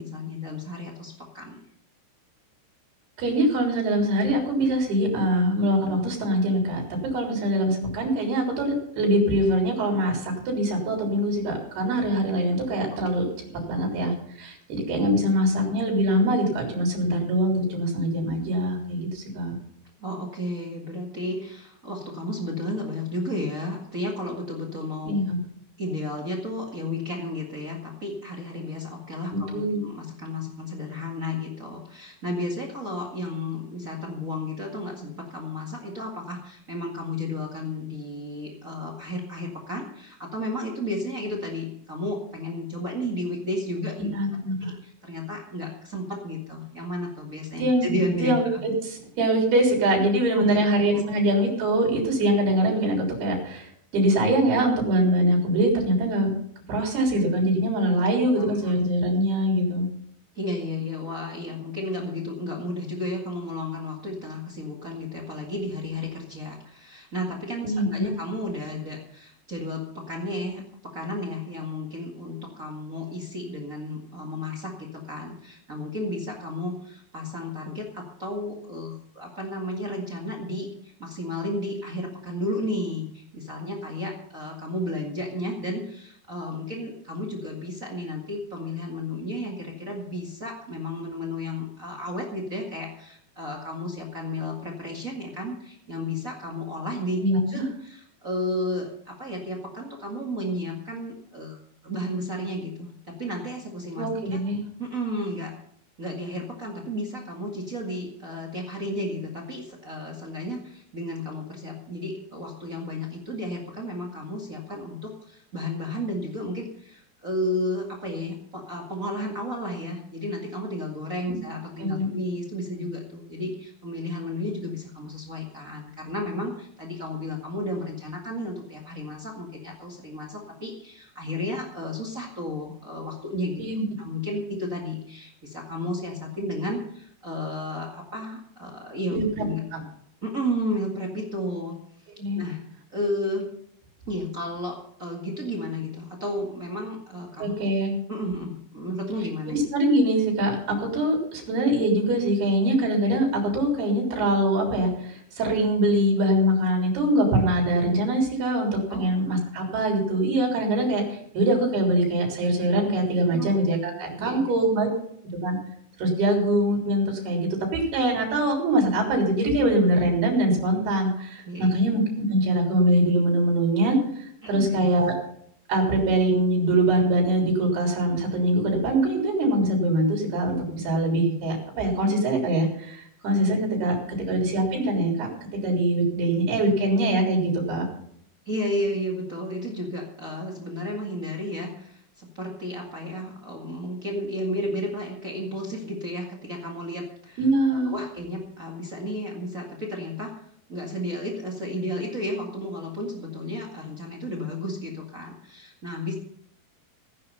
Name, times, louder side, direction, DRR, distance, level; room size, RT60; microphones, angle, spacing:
voice 1, 0.0-1.6 13.5-13.6 20.0-25.2 25.8-44.1 44.6-48.6 50.3-50.6 51.0-51.1 58.3-58.7 60.3-80.7 81.0-97.2 97.5-104.4 104.8-105.5 106.0-133.6 134.0-139.6 140.2-141.8 142.3-142.6 142.9-143.5 144.1-147.7 148.1-149.6 158.9-159.2 163.3-163.6 164.2-164.4 171.4-171.7 174.5-174.8 188.4-197.4 197.7-200.4 200.7-206.1, left 1 dB, 35° right, -1 dB, 1.4 m, -33 dB
voice 2, 3.2-13.3 13.7-19.6 25.1-25.4 29.3-29.8 44.1-44.8 47.6-56.3 56.7-59.9 67.6-68.1 97.2-97.7 104.0-104.6 121.8-122.1 133.6-133.8 139.1-139.5 139.7-139.8 142.2-142.4 147.4-147.9 149.5-161.0 161.3-164.9 165.4-165.6 166.0-175.1 175.7-185.3 185.6-187.9 197.4-197.9, right 1 dB, 75° right, 0 dB, 5.5 m, -23 dB
16.5 x 9.9 x 5.5 m, 0.69 s
omnidirectional pair, 4.6 m